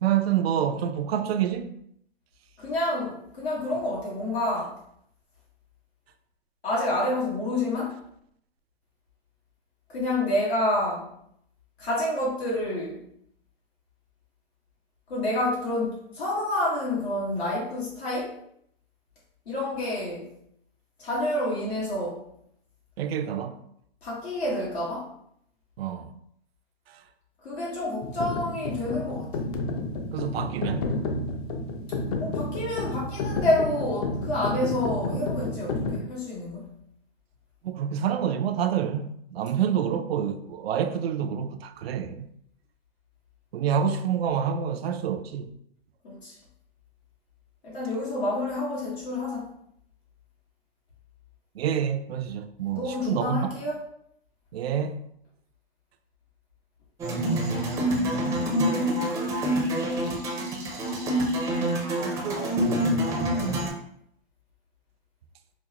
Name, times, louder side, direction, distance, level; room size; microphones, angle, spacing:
voice 1, 0.0-1.7 23.0-23.6 25.8-26.1 30.1-30.9 34.9-35.2 37.6-42.3 43.5-45.5 51.6-53.5 54.5-55.0, right 8 dB, 80° right, 0.5 m, -27 dB
voice 2, 2.6-4.7 6.6-7.9 9.9-11.1 11.8-13.0 15.1-18.3 19.5-20.3 21.0-22.2 24.0-25.1 27.4-29.3 32.2-36.7 46.0-46.3 47.6-49.5 52.7-53.8, left 1 dB, 85° left, 1.5 m, -28 dB
sound 1, 28.0-36.0, left 2 dB, 40° left, 0.5 m, -31 dB
sound 2, 57.0-63.7, right 1 dB, 10° right, 0.4 m, -26 dB
5.0 x 2.1 x 2.8 m
hypercardioid pair, 140°, 30 cm